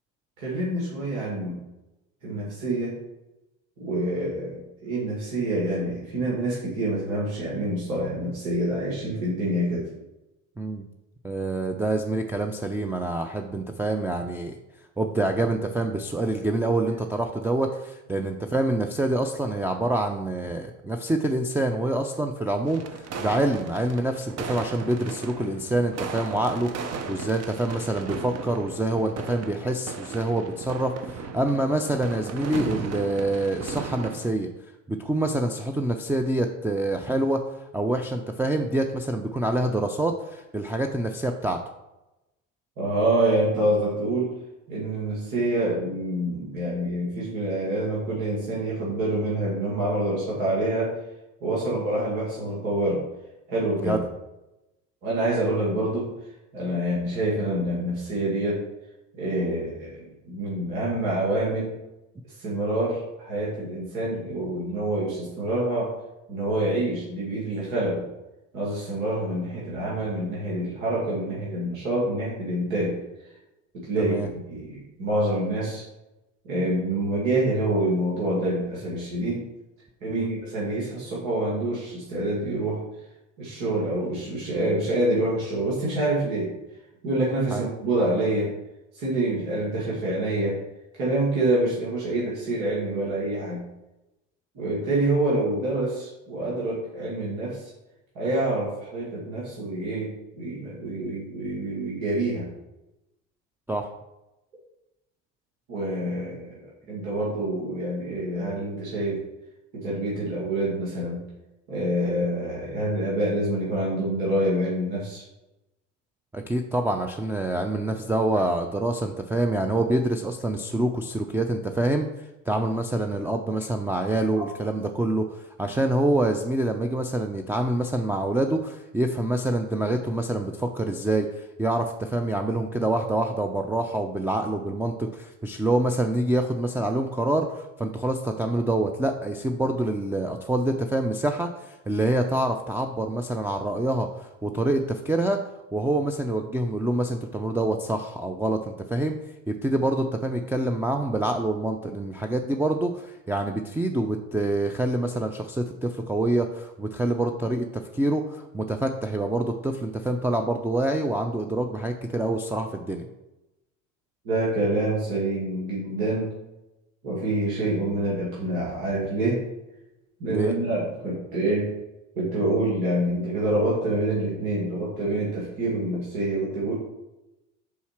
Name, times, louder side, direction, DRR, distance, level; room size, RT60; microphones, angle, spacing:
voice 1, 0.4-1.6 2.2-3.0 3.8-9.9 42.8-44.3 44.7-51.0 51.4-53.0 53.5-54.0 55.0-56.1 56.5-58.6 59.1-61.7 62.4-65.9 66.3-68.1 68.5-73.0 73.7-75.8 76.5-79.5 80.0-82.8 83.4-86.5 87.0-88.5 88.9-90.6 90.9-93.6 94.6-97.7 98.2-102.5 105.7-106.6 106.9-109.2 109.8-111.2 111.7-115.2 124.3-124.4 164.2-166.3 167.0-169.4 170.2-171.7 172.2-176.7, right 1 dB, 80° right, -6 dB, 2.1 m, -26 dB
voice 2, 11.2-14.6 15.0-34.5 34.9-37.4 37.7-41.6 53.8-54.0 74.0-74.3 80.2-80.3 87.5-87.7 103.7-103.9 116.3-145.4 145.7-149.2 149.5-157.7 157.9-163.1 170.3-170.6, right 1 dB, 5° right, 2 dB, 0.4 m, -26 dB
sound 1, 22.7-34.3, right 5 dB, 40° right, 0.8 m, -36 dB
4.8 x 4.2 x 5.8 m, 0.96 s
hypercardioid pair, 80°, 40 cm